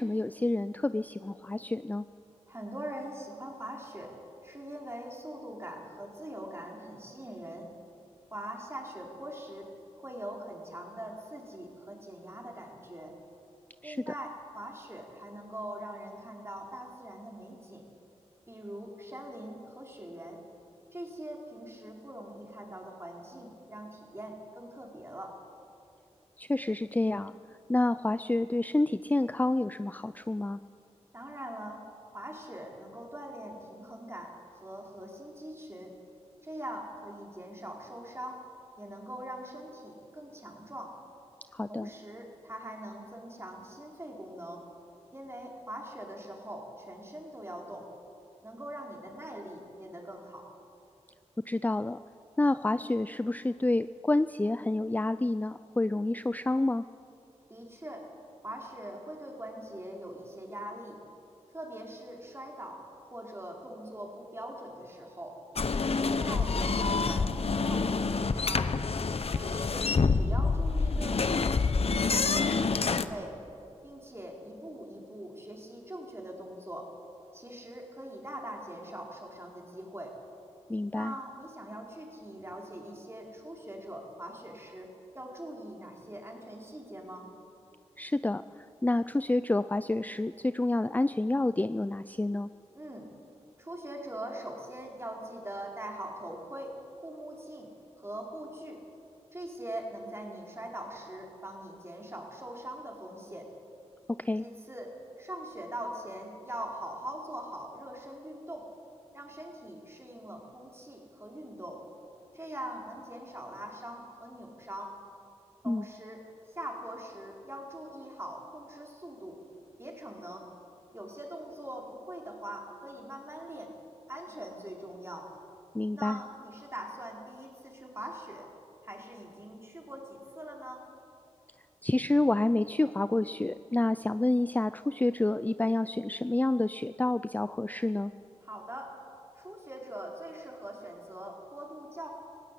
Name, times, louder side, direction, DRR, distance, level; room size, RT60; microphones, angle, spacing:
voice 1, 0.0-2.0 13.8-14.0 26.4-27.3 27.7-30.6 41.5-41.9 51.5-52.0 52.4-56.8 80.7-81.2 88.0-88.4 88.8-92.5 104.2-104.4 115.7-115.8 125.7-126.2 131.8-138.1, left 2 dB, 15° left, 13 dB, 0.4 m, -28 dB
voice 2, 2.5-4.2 4.4-7.7 8.3-9.7 10.0-13.1 13.8-17.9 18.5-20.4 20.9-25.4 31.1-31.8 32.1-35.9 36.4-38.4 38.8-40.9 41.7-44.7 45.1-47.9 48.4-50.5 57.5-58.1 58.4-61.0 61.5-62.8 63.1-65.4 65.9-68.7 69.3-71.6 71.9-73.4 73.8-76.9 77.3-80.1 80.9-84.9 85.1-87.3 92.7-93.1 93.6-97.7 98.0-98.8 99.3-103.5 104.4-108.7 109.1-111.8 112.3-114.9 115.6-119.4 119.8-120.5 120.9-123.7 124.1-125.3 125.9-128.5 128.8-130.8 138.4-138.9 139.4-142.1, right 1 dB, 20° right, 0 dB, 4.5 m, -42 dB
sound 1, 65.6-73.1, left 4 dB, 60° left, 0.9 m, -27 dB
20.0 x 17.0 x 8.5 m, 2.6 s
cardioid pair, 60°, 12 cm